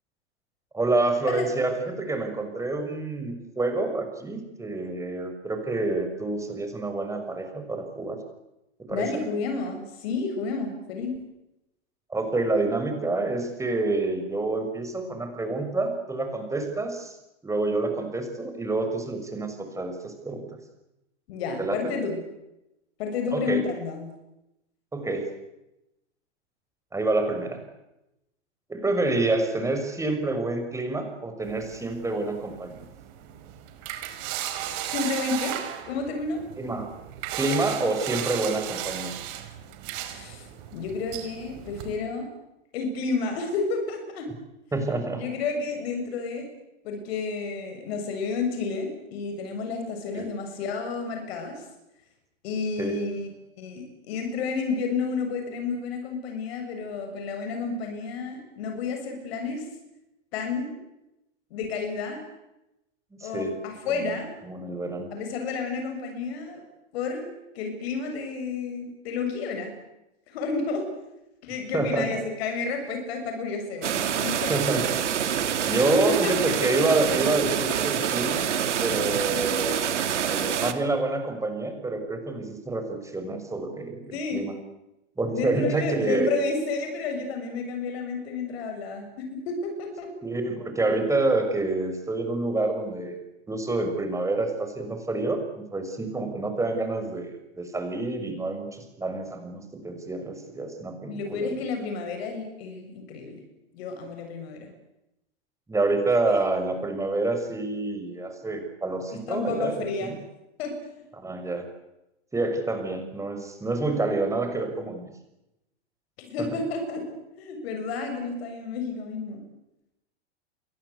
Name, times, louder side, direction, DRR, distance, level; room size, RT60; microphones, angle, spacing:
voice 1, 0.7-8.2 8.8-9.2 12.1-17.1 17.4-20.5 21.6-21.9 23.3-23.6 24.9-25.3 26.9-27.6 28.7-32.8 36.6-36.9 37.4-39.1 44.7-45.2 50.1-50.3 52.8-53.0 63.2-63.6 63.9-64.1 64.4-65.1 71.7-72.2 74.5-75.0 75.6-78.5 78.8-79.8 80.3-84.5 85.2-86.3 90.2-93.2 93.5-95.4 95.7-101.5 105.7-109.8 110.0-110.2 111.2-111.7 112.3-115.1 116.4-116.5, right 2 dB, 10° right, 6 dB, 6.2 m, -28 dB
voice 2, 8.9-11.2 21.3-22.2 23.0-24.1 34.9-35.5 35.9-36.4 40.1-42.3 42.7-44.3 45.2-46.5 46.8-51.6 52.4-53.3 53.6-59.6 60.3-60.7 61.5-62.2 63.2-64.3 65.1-66.6 66.9-67.3 67.6-69.7 70.3-70.8 71.4-74.6 75.7-76.3 84.1-84.4 85.3-90.1 101.1-103.4 103.7-104.7 109.3-110.1 110.6-110.7 116.2-117.0 117.3-119.4, left 4 dB, 60° left, 5 dB, 7.2 m, -31 dB
sound 1, 31.4-41.9, right 11 dB, 50° right, 5.2 m, -35 dB
sound 2, 73.8-80.7, right 9 dB, 85° right, 2.8 m, -26 dB
29.5 x 23.0 x 8.4 m, 0.91 s
hypercardioid pair, 125°, 35 cm